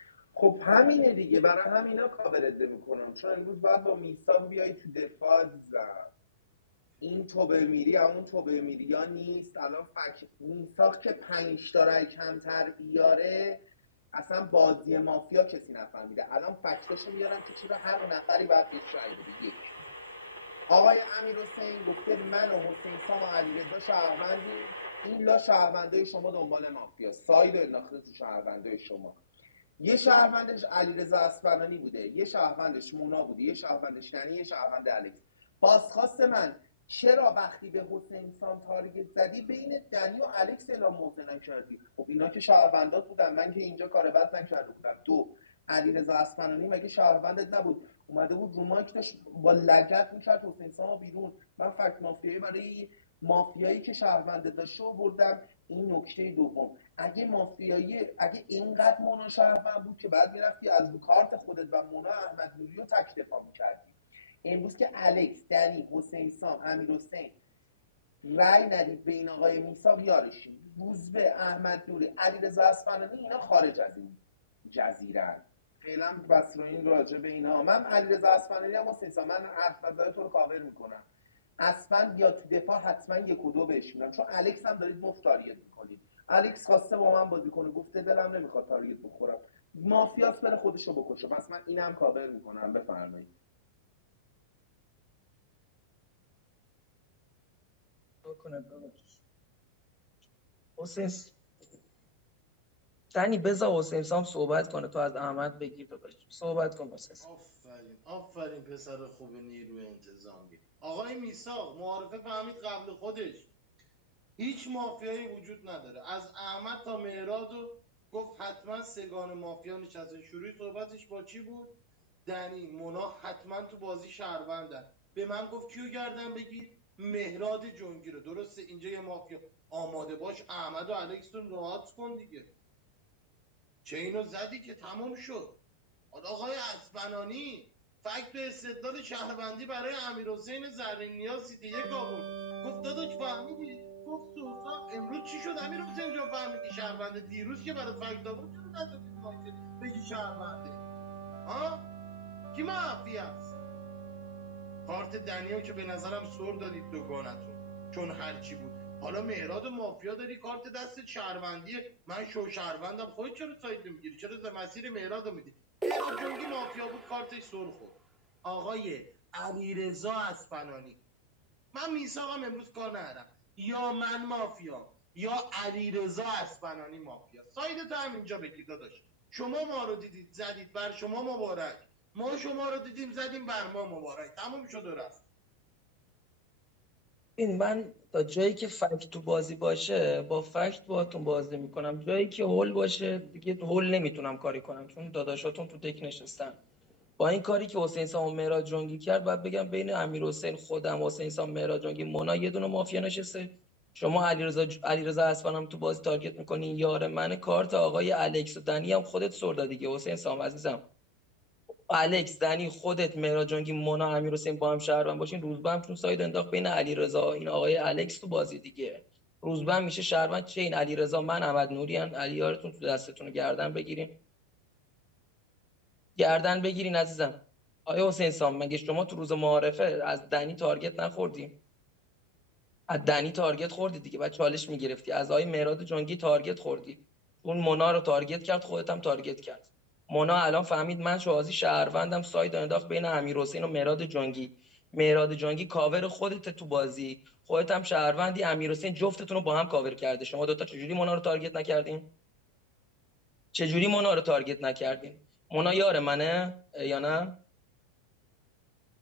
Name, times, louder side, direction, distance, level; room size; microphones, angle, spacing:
voice 1, 0.3-6.1 7.0-13.6 14.1-19.5 20.7-24.7 25.0-29.1 29.8-35.1 35.6-36.6 36.9-45.2 45.7-51.3 51.6-52.9 53.2-55.4 55.7-63.8 64.1-67.3 68.2-74.2 74.7-75.4 75.8-81.0 81.6-86.0 86.3-89.4 89.7-93.3, left 5 dB, 75° left, 0.7 m, -27 dB
sound 1, 16.7-25.1, equal, 85° right, 2.4 m, -43 dB
voice 2, 98.2-98.9 100.8-101.2 103.1-107.2 187.4-196.5 197.2-203.5 203.9-210.8 211.9-219.0 219.4-224.1 226.2-227.3 227.9-231.5 232.9-236.9 237.4-239.6 240.1-244.5 244.9-247.1 247.5-252.0 253.5-255.1 255.5-257.3, left 2 dB, 15° left, 1.8 m, -30 dB
voice 3, 107.2-113.4 114.4-117.7 118.1-121.7 122.3-124.8 125.2-126.7 127.0-129.4 129.7-132.4 133.9-135.5 136.1-137.6 138.0-142.2 142.6-143.8 144.1-149.4 149.8-150.8 151.5-151.8 152.5-153.3 154.9-157.6 157.9-158.7 159.0-165.4 165.8-167.9 168.4-169.0 169.3-170.9 171.7-173.2 173.6-174.8 175.2-179.0 179.3-181.8 182.1-185.1, right 2 dB, 25° right, 2.4 m, -39 dB
sound 2, 141.7-159.6, right 7 dB, 40° right, 1.9 m, -43 dB
sound 3, 165.8-167.4, right 2 dB, 5° right, 0.6 m, -37 dB
19.0 x 6.5 x 3.7 m
figure-of-eight pair, 90°, 0 cm